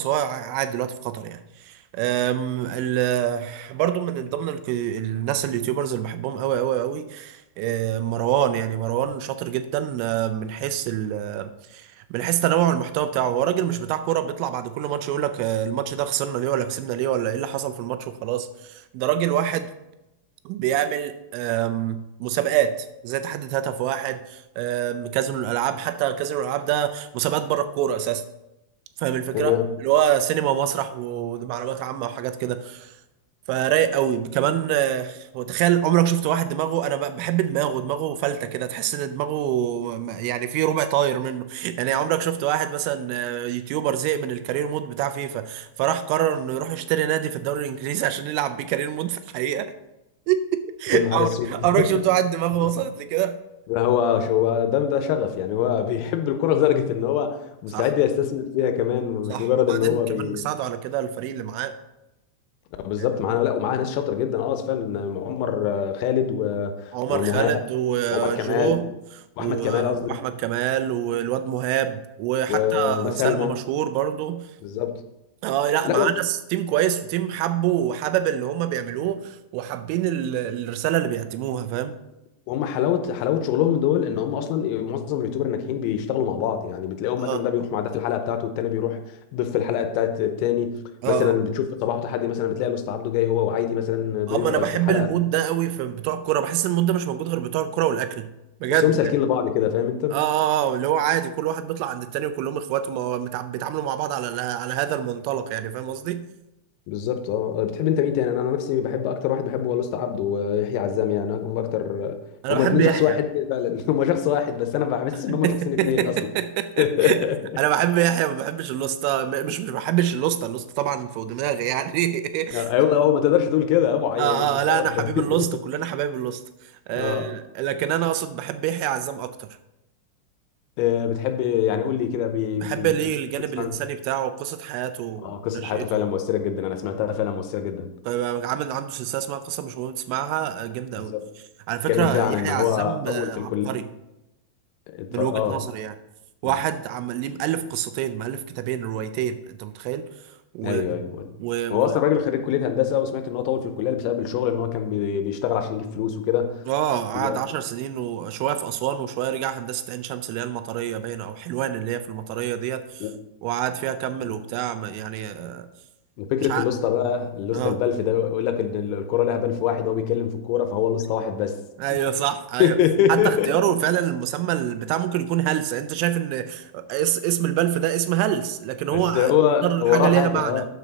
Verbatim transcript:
هو قاعد دلوقتي في قطر يعني. أم، ال- برضو من ضمن الك- الناس اليوتيوبرز اللي بحبهم قوي قوي قوي. مروان، يعني مروان شاطر جدا. أه، من حيث ال- من حيث تنوع المحتوى بتاعه. هو راجل مش بتاع كوره بيطلع بعد كل ماتش يقول لك أه، الماتش ده خسرنا ليه ولا كسبنا ليه ولا ايه اللي حصل في الماتش وخلاص. ده راجل واحد بيعمل أم، مسابقات زي تحدي هدف واحد. أم، كازينو الالعاب، حتى كازينو الالعاب ده مسابقات بره الكوره اساسا. فاهم الفكره، اللي مم. هو سينما ومسرح ومعلومات عامه وحاجات كده. فرايق قوي كمان. آه، وتخيل عمرك شفت واحد دماغه، انا ب- بحب دماغه دماغه فلتة كده، تحس ان دماغه م- يعني فيه ربع طاير منه. يعني عمرك شفت واحد مثلا آه، يوتيوبر زهق من الكارير مود بتاع فيفا، فراح قرر انه يروح يشتري نادي في الدوري الانجليزي عشان يلعب بيه كارير مود في الحقيقة. يا نهار عمرك اسود. عمرك شفت واحد دماغه وصلت لكده؟ لا هو شو ده ده شغف يعني، هو بيحب الكرة لدرجة ان هو مستعد صح. يستثمر فيها كمان، مش صح، مجرد ان وبعدين هو كمان بي... مساعده على كده الفريق اللي معاه. بالظبط. معانا، لا ومعانا ناس شاطرة جدا اه فعلا، عمر آه، خالد و... عمر خالد ومهاب، وعمر وجو كمال، واحمد كمال و- قصدي، واحمد كمال والواد مهاب وحتى سلمى وسلمى. مشهور برضو. بالظبط. اه لا، لا معانا و... ناس تيم كويس وتيم حبه وحابب اللي هم بيعملوه وحابين ال- الرساله اللي بيقدموها، فاهم. وهم حلاوه حلاوه شغلهم دول ان هم اصلا معظم اليوتيوبر الناجحين بيشتغلوا مع بعض، يعني بتلاقيهم مثلا ده اه بيروح مع ده في الحلقه بتاعته، والتاني بيروح ضيف في الحلقه بتاعت التاني. مثلا اه بتشوف في صباح وتحدي مثلا بتلاقي الاستاذ عبده جاي هو وعايدي مثلا اه ما انا ضيف في بحب الحلقه. المود ده قوي في بتوع الكوره، بحس المود ده مش موجود غير بتوع الكوره والاكل. تحسهم بجد. سالكين لبعض كده، فاهم انت. اه اه آه، اللي هو عادي كل واحد بيطلع عند التاني وكلهم اخوات وبيتعاملوا مع بعض على على هذا المنطلق، يعني فاهم قصدي. بالظبط. اه بتحب انت مين تاني؟ انا أنا نفسي بحب اكتر واحد بحبه هو الاستاذ عبده ويحيى عزام، يعني هم اكتر. انا هم بحب الاثنين شخص واحد يحيى. فعلا. هم شخص واحد بس انا بحس ان هم شخصين اثنين اصلا. انا بحب يحيى، ما بحبش اللوسته. م- مش مش ما بحبش اللوسته، اللوسته طبعا فوق دماغي يعني. ايوه هو ما تقدرش تقول كده يا ابو عيل اه اه انت لا، انا حبيب برضه. اللوسته، كلنا حبايب اللوسته. اه آه لكن انا اقصد بحب يحيى عزام اكتر. آه، بتحب يعني، قول لي كده بي... بحب ليه بتس- الجانب بتسمع. الانساني بتاعه وقصه حياته اه قصه حياته فعلا ونشأته. مؤثره جدا، انا سمعتها فعلا مؤثره جدا. آه، عامل عنده سلسله اسمها قصه مش مهم تسمعها، آه، جامده قوي. بالظبط. على اتكلم فكره فيها عن يحيى ان هو عزام اول آه، في الكليه. عبقري. من اتفرج وجهة اه. نظري يعني. مم. واحد عمل ليه مؤلف قصتين، مؤلف كتابين روايتين، انت متخيل. و... ايوه ايوه. و... هو و... اصلا راجل خريج كليه هندسه، وسمعت ان هو طول في الكليه بسبب الشغل، ان هو كان بي- بيشتغل عشان يجيب فلوس وكده. اه قعد و... عشر سنين وشويه في اسوان وشويه رجع هندسه عين شمس اللي هي المطريه باينه، او حلوان اللي هي في المطريه ديت. وقعد فيها كمل وبتاع يعني آه، مش وفكره عارف. اللوسته بقى، اللوسته اه البلف ده يقول لك ان الكوره لها بلف واحد، هو بيتكلم في الكوره فهو اللوسته واحد بس. ايوه صح ايوه. حتى اختياره فعلا المسمى بتاع ممكن يكون هلس، انت شايف ان اس- اسم البلف ده اسم هلس، لكن هو بس هو اختار وراه الحاجه ليها حاجه معنى. اه.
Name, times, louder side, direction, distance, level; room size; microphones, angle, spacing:
voice 1, 0.0-19.7 20.5-28.2 29.0-29.5 29.8-32.9 33.5-49.7 50.3-53.4 57.7-57.9 59.3-61.8 66.9-68.9 69.4-74.5 75.4-82.0 87.2-87.4 91.0-91.4 94.3-98.3 98.6-99.0 100.1-106.3 112.4-113.2 115.3-117.2 117.6-122.7 124.2-126.4 126.9-129.5 132.6-136.1 138.1-141.2 141.7-143.9 145.1-146.0 146.4-150.1 150.5-151.0 151.4-151.9 156.7-163.1 163.4-165.7 166.5-166.7 167.5-167.8 171.8-172.8 173.1-179.3 179.6-180.6, right 11 dB, 85° right, 2.9 m, -25 dB
voice 2, 29.3-29.7 50.9-51.5 51.8-51.9 52.6-52.7 53.7-60.5 62.9-67.5 68.1-68.7 69.4-70.1 72.5-73.5 74.6-75.0 75.9-76.1 82.5-89.0 89.3-90.8 91.1-95.1 98.8-100.2 106.9-112.2 112.5-116.2 116.8-117.4 122.5-125.5 127.0-127.3 130.8-132.9 133.6-133.8 135.2-137.9 141.0-141.2 141.9-143.7 145.0-145.6 146.4-146.6 150.6-151.2 151.7-156.6 157.1-157.4 163.0-163.1 164.2-164.3 166.2-171.6 172.6-173.5 178.9-180.7, left 9 dB, 90° left, 3.4 m, -24 dB
9.1 x 6.8 x 4.0 m
omnidirectional pair, 6.0 m